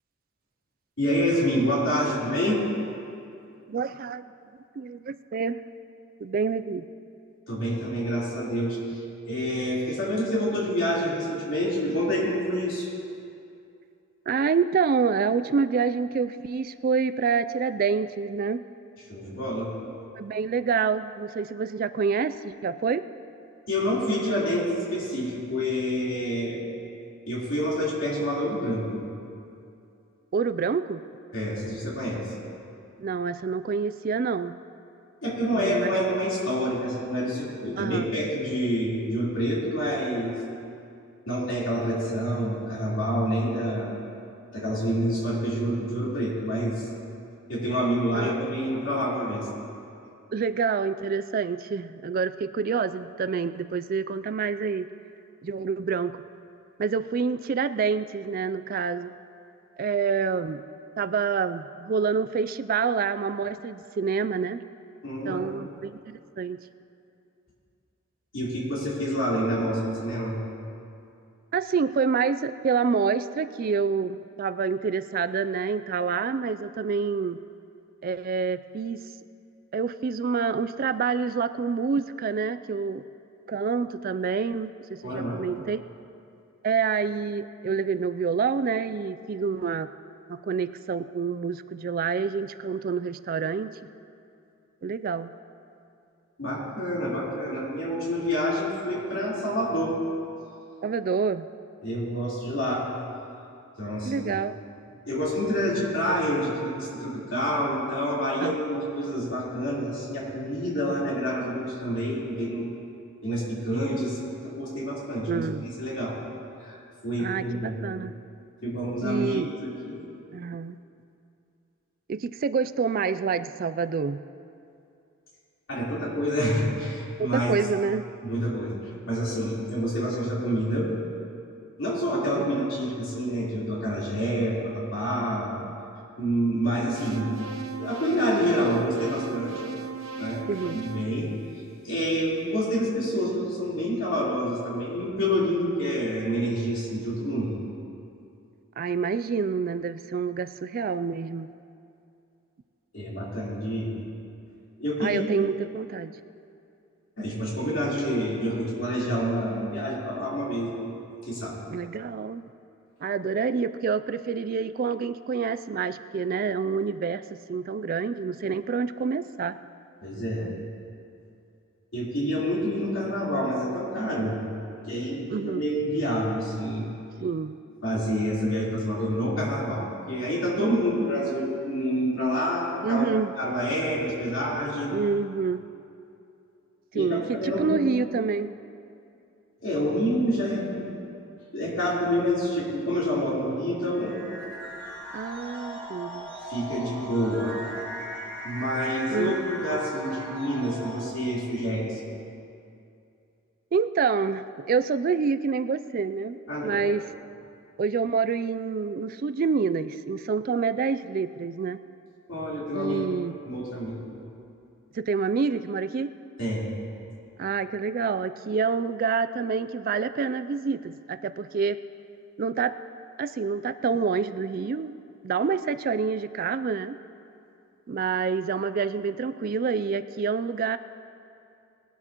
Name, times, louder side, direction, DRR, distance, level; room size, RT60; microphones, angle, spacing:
voice 1, 1.0-2.6 7.5-9.0 9.3-12.9 19.1-19.7 23.7-26.6 27.3-29.0 31.3-32.3 35.2-40.4 41.3-44.0 44.5-46.9 47.5-49.5 65.0-65.5 68.3-70.4 85.0-85.4 96.4-100.0 101.8-102.9 103.8-104.3 105.1-112.8 113.2-115.5 115.8-116.2 116.6-116.8 117.0-117.8 118.6-120.0 125.7-127.5 128.2-130.9 131.8-135.7 136.2-139.6 140.2-140.4 140.7-141.3 141.8-147.6 152.9-153.9 154.8-155.2 157.2-160.8 161.3-161.6 170.0-170.5 171.9-174.4 174.9-176.9 177.8-183.1 183.4-185.0 186.9-187.8 189.6-190.9 191.5-194.2 196.5-197.5 198.4-202.1 206.5-206.8 212.3-213.1 213.4-214.0 216.4-216.7, equal, 65° left, -6 dB, 3.7 m, -27 dB
voice 2, 3.7-4.2 4.8-5.6 6.2-6.8 14.3-18.6 20.1-23.1 30.3-31.0 33.0-34.6 35.5-35.9 37.8-38.1 48.1-48.3 50.3-54.9 55.4-56.2 56.8-59.1 59.8-60.6 61.0-64.6 65.3-66.6 71.5-77.4 78.0-79.1 79.7-83.0 83.5-85.8 86.6-89.9 90.3-93.8 94.8-95.3 100.8-101.5 104.0-104.6 108.4-108.5 115.3-115.6 117.2-118.1 119.0-119.5 120.3-120.8 122.1-124.2 127.2-128.0 132.4-132.6 140.5-140.8 148.8-151.5 155.0-156.1 161.7-162.4 163.0-169.6 170.4-170.6 175.3-175.6 177.2-177.6 182.8-183.3 184.9-185.6 186.9-188.5 195.1-196.3 199.1-199.4 203.7-206.4 206.6-207.0 207.8-211.8 212.7-213.3 214.9-216.1 217.4-221.8 222.4-222.8 223.2-224.9 225.2-227.0 227.9-230.8, right 5 dB, 45° right, 13 dB, 0.3 m, -27 dB
sound 1, 136.9-142.1, right 4 dB, 85° right, 0.9 m, -37 dB
sound 2, 193.9-201.5, equal, 10° left, 2.5 m, -38 dB
20.0 x 12.0 x 3.0 m, 2.6 s
head